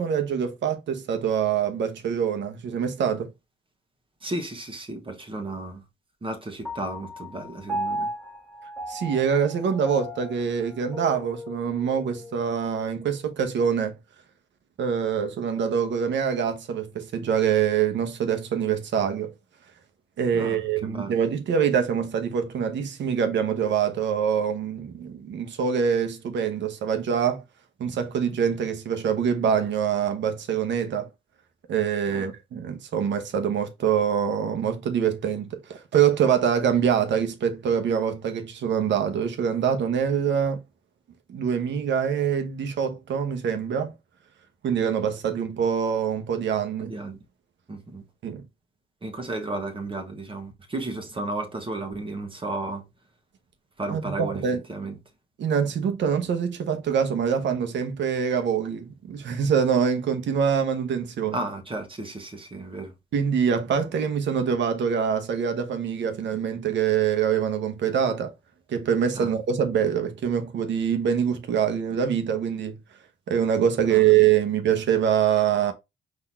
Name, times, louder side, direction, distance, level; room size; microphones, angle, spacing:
voice 1, 0.0-3.3 8.9-13.9 14.8-19.3 20.2-27.4 27.8-31.1 31.7-40.6 41.3-43.9 44.6-47.0 48.2-48.4 53.9-54.6 55.4-61.4 63.1-68.3 68.7-72.8 73.3-75.7, right 7 dB, 65° right, 1.0 m, -24 dB
voice 2, 4.2-5.8 6.2-8.1 20.3-21.1 32.1-32.3 46.8-47.2 47.7-48.0 49.0-52.8 53.8-54.4 54.7-55.0 61.3-62.9 69.1-69.3 73.9-74.0, right 2 dB, 25° right, 1.1 m, -33 dB
Piano, 6.6-13.3, equal, ahead, 1.8 m, -36 dB
4.1 x 2.8 x 4.3 m
cardioid pair, 90°, 20 cm